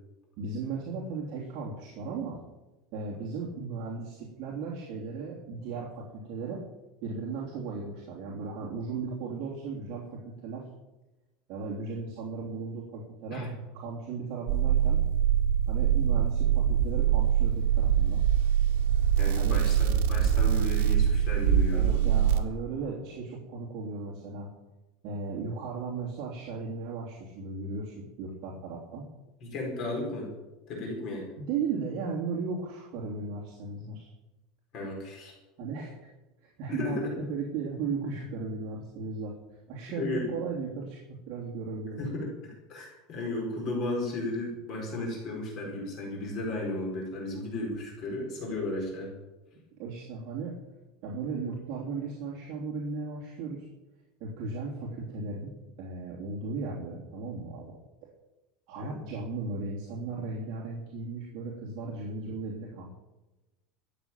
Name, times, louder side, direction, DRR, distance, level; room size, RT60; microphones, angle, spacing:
voice 1, 0.4-2.4 2.9-6.6 7.0-10.6 11.5-13.5 13.7-15.1 15.7-18.2 19.4-19.6 21.7-24.5 25.0-29.0 31.5-34.1 35.6-36.1 36.4-41.0 41.3-42.1 49.8-50.5 51.0-53.7 54.2-55.5 55.8-57.7 58.7-62.9, right 4 dB, 45° right, -4 dB, 3.1 m, -36 dB
sound 1, 14.5-22.4, right 9 dB, 65° right, 2.0 m, -24 dB
voice 2, 19.2-22.0 29.4-30.3 30.7-31.3 34.7-35.3 36.7-37.1 40.0-40.3 42.0-49.1 58.8-59.0, left 2 dB, 35° left, -1 dB, 4.7 m, -34 dB
14.0 x 8.7 x 9.1 m, 1.1 s
supercardioid pair, 180°, 0 cm